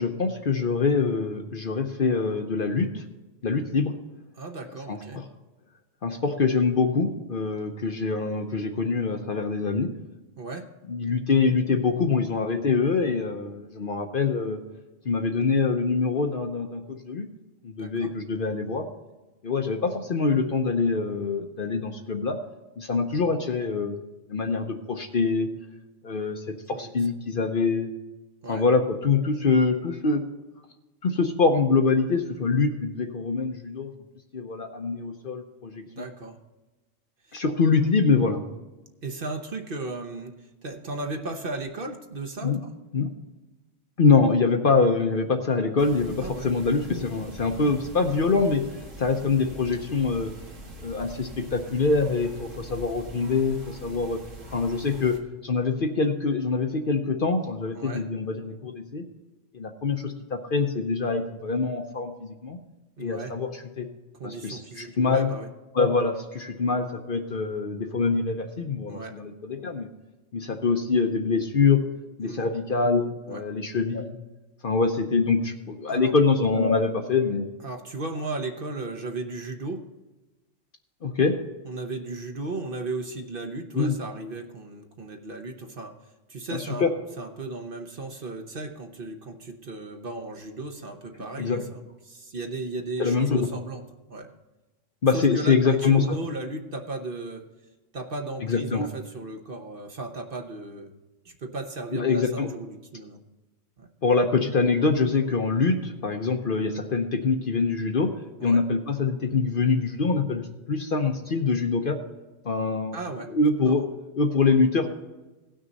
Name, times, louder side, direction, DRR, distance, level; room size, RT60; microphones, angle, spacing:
voice 1, 0.0-3.0 3.4-3.9 4.9-5.2 6.0-9.9 10.9-14.6 15.0-17.3 17.6-18.9 19.4-22.4 22.8-24.0 24.3-25.5 26.0-27.9 28.5-30.2 31.0-33.9 34.3-36.1 37.3-38.5 42.4-42.6 42.9-43.1 44.0-50.3 50.8-54.2 54.5-55.2 55.4-59.0 59.5-62.6 63.0-63.5 63.8-63.9 64.2-65.3 65.7-69.9 70.3-71.8 72.2-74.1 74.6-77.5 81.0-81.4 83.7-84.0 86.5-86.9 91.4-91.6 93.0-93.5 95.0-96.2 98.4-98.9 101.9-102.5 104.0-112.0 112.4-113.0 113.3-113.8 114.2-114.9, left 4 dB, 50° left, 5 dB, 0.9 m, -24 dB
voice 2, 4.4-5.2 10.4-10.7 17.8-18.1 26.7-26.9 28.4-28.6 35.8-36.4 37.3-37.4 39.0-40.3 40.6-42.7 46.2-46.5 57.8-58.0 63.0-63.3 64.2-65.5 68.9-69.2 72.2-72.5 73.3-73.4 75.9-76.1 77.6-79.8 81.6-85.9 86.3-86.9 87.2-94.3 95.1-97.4 97.9-100.9 101.2-103.2 103.8-103.9 108.4-108.6 112.9-113.3 113.6-113.9, right 2 dB, 45° right, 4 dB, 1.1 m, -35 dB
sound 1, 45.8-55.2, right 2 dB, 75° right, 2.2 m, -43 dB
17.5 x 6.3 x 4.0 m, 1.1 s
omnidirectional pair, 1.3 m